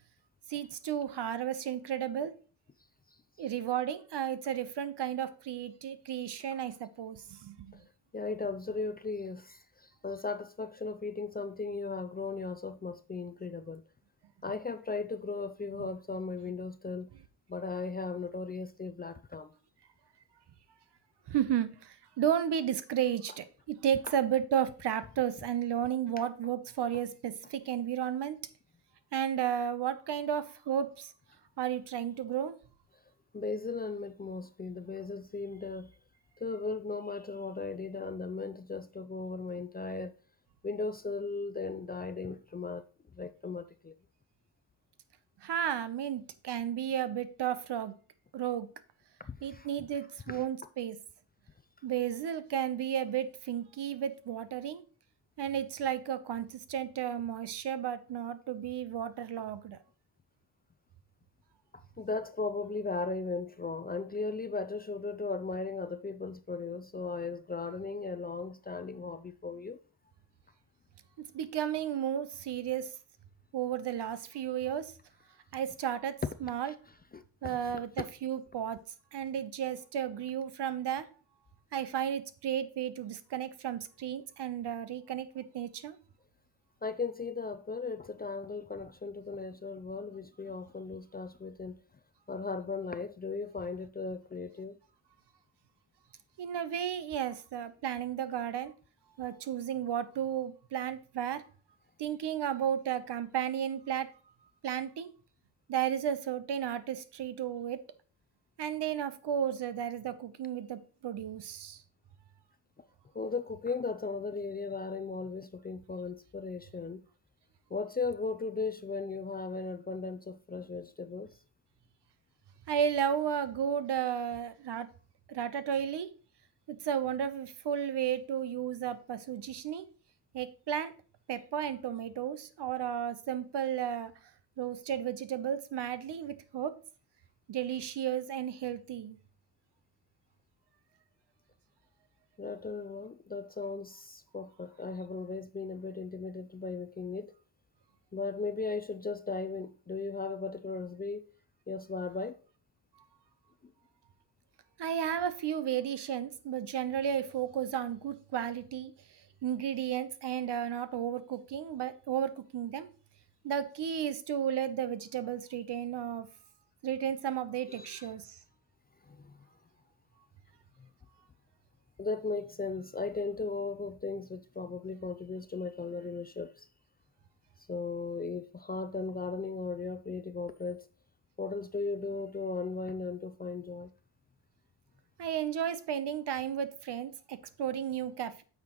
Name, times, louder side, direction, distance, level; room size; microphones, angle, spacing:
voice 1, 0.5-2.3 3.4-7.7 15.8-15.9 21.3-28.4 29.1-31.1 31.6-32.5 45.4-47.9 48.3-48.7 49.4-51.0 51.8-54.8 55.4-59.8 71.3-72.9 73.5-74.9 75.5-76.7 77.4-78.8 79.1-81.1 81.7-86.0 96.4-98.7 99.2-101.4 102.0-104.1 104.6-105.1 105.7-107.8 108.6-111.8 122.7-124.9 125.3-126.1 126.7-129.8 130.3-130.9 131.3-134.1 134.6-136.8 137.5-139.2 154.8-158.9 159.4-162.9 163.4-166.3 166.8-168.4 185.2-188.4, right 9 dB, 65° right, 0.9 m, -33 dB
voice 2, 8.1-13.8 14.4-17.1 17.5-19.5 33.3-35.9 36.4-40.1 40.6-42.8 43.1-43.9 49.2-49.7 50.3-50.4 61.7-69.8 77.1-77.7 86.8-91.8 92.3-94.8 113.1-117.0 117.7-121.3 142.4-147.3 148.1-151.2 151.7-152.4 167.7-168.1 169.1-169.5 170.8-170.9 172.0-176.7 177.7-180.9 181.4-183.9, left 4 dB, 25° left, 0.4 m, -37 dB
9.3 x 6.7 x 3.0 m
cardioid pair, 115°, 44 cm